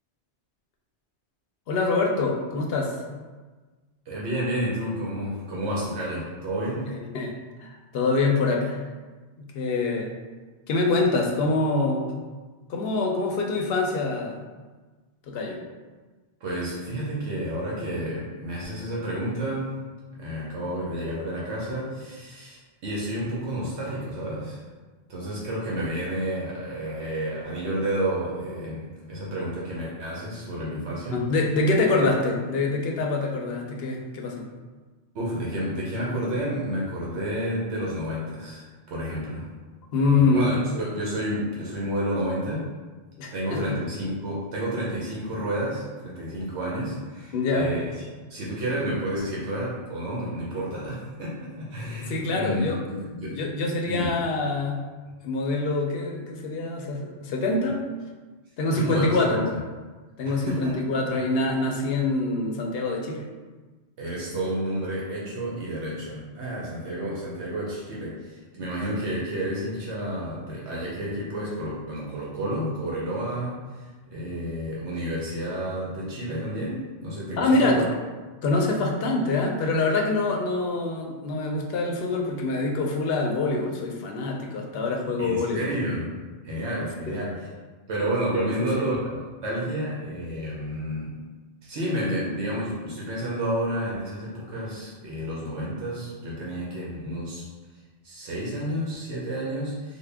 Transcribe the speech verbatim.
Hola Roberto, ¿cómo estás? ¿Todo bien por acá? ¿Qué, qué me cuentas? ¿Cómo, cómo, cómo fue tu infancia, tocayo? Ajá. ¿De, de qué te acordaste? ¿De, de qué etapa te acordaste? ¿Qué, qué pasó? Mm, Bueno, yo, yo soy, yo soy modelo noventa. Tengo treinta y cinco, tengo treinta y cinco ruedas, treinta y cinco años. ya, Eh, si, si tú quieres, me puedes decir tu edad o no, no, no importa. sí, claro, yo, Em, yo, yo, yo sí. sería modelo, ¿qué, qué sería? ¿setenta? Tengo cincuenta y Modelo cuatro. setenta. Tengo cincuenta y cuatro y na- nací en Santiago de Chile. Es todo un hombre hecho y derecho. Ah, Santiago, Santiago de Chile. Me imagino que, que eres hincha de allá. ¿Qué equipo es? Colo, bueno, Colo-Colo, Cobreloa, eh, Universidad de Chile también. No sé, ¿te Ah, gusta el mira, co- fútbol? conoces bastante, ¿ah? Pero la verdad que no, no, no me gusta el fútbol porque me dedico full al voleibol, soy fanático, hasta ahora juego ¿En voleibol. serio? Genial, Sí, genial. Pero bueno, sí, sí, volviendo a lo sí. de la nostalgia, eh, sí, me, me- digamos, estoy pensando ahora en esas épocas, eh, los noventas. Yo tenía que unos seis años, siete años.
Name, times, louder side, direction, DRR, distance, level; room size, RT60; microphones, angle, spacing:
voice 1, 1.7-2.9 7.1-7.3 7.6-8.8 9.4-10.1 10.7-12.0 12.7-14.4 15.3-15.6 31.1-34.4 39.9-40.4 43.2-43.7 47.3-47.7 52.1-52.8 53.3-54.8 55.2-57.8 58.6-59.5 60.2-63.2 77.4-77.9 78.4-85.6 87.1-87.2 88.3-88.7, left 3 dB, 65° left, 1 dB, 0.7 m, -25 dB
voice 2, 4.1-6.9 16.4-19.8 20.2-24.6 25.1-31.2 35.1-39.5 40.0-42.6 43.3-47.9 48.3-53.4 53.9-54.2 58.7-59.5 60.2-60.8 61.1-61.2 64.0-77.9 85.2-86.1 86.4-87.5 87.9-91.1 91.6-97.4 98.0-100.0, right 1 dB, 70° right, -5 dB, 0.9 m, -30 dB
3.5 x 2.1 x 3.3 m, 1.3 s
omnidirectional pair, 1.2 m